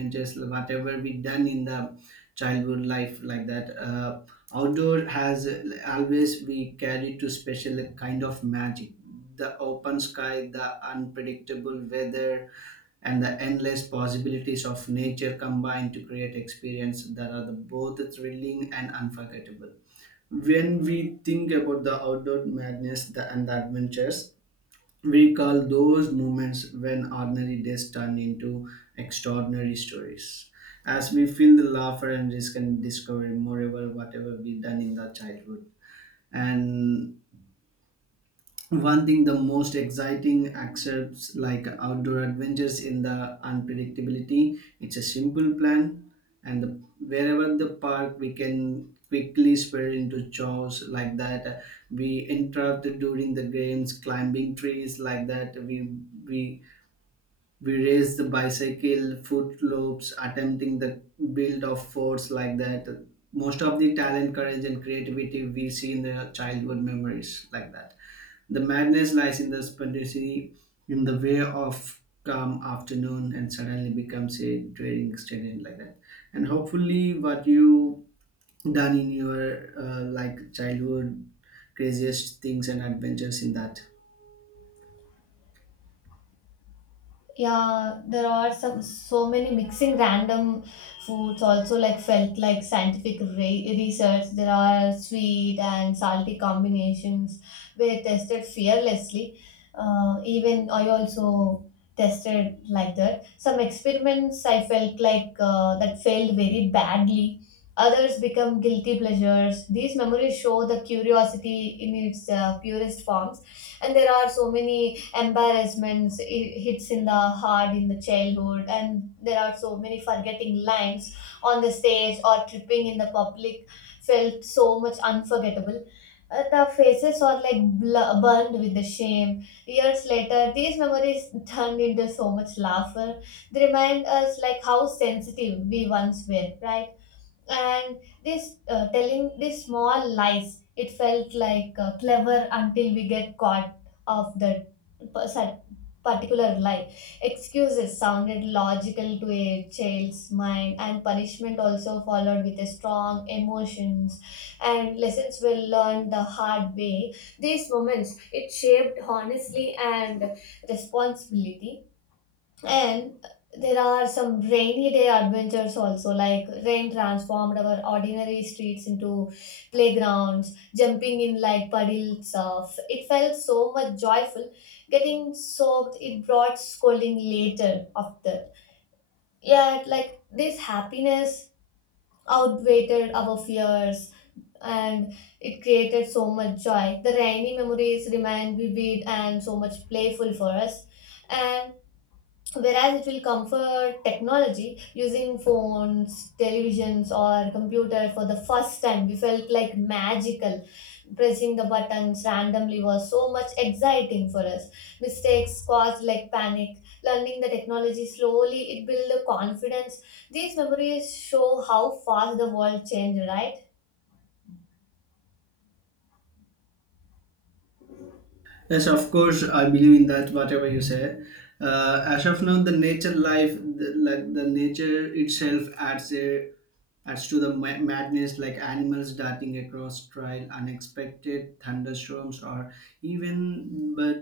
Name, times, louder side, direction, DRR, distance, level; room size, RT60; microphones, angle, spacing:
voice 1, 0.0-19.7 19.9-24.2 25.0-37.1 38.7-46.0 46.4-48.8 49.1-56.8 57.6-60.9 61.2-63.0 63.3-70.4 70.9-71.9 72.3-78.0 78.6-81.2 81.5-83.9 84.2-85.1 218.5-226.5 227.1-234.1, right 3 dB, 30° right, 3 dB, 1.8 m, -26 dB
voice 2, 87.4-101.6 102.0-136.8 137.5-138.0 138.2-143.7 144.1-144.6 145.1-145.5 146.0-161.8 162.6-163.1 163.5-178.4 179.4-180.0 180.3-181.4 182.3-184.2 184.6-191.7 192.5-213.5 214.5-214.6 218.0-218.1, left 8 dB, 70° left, 3 dB, 1.6 m, -24 dB
12.0 x 6.6 x 2.4 m, 0.30 s
supercardioid pair, 80°, 39 cm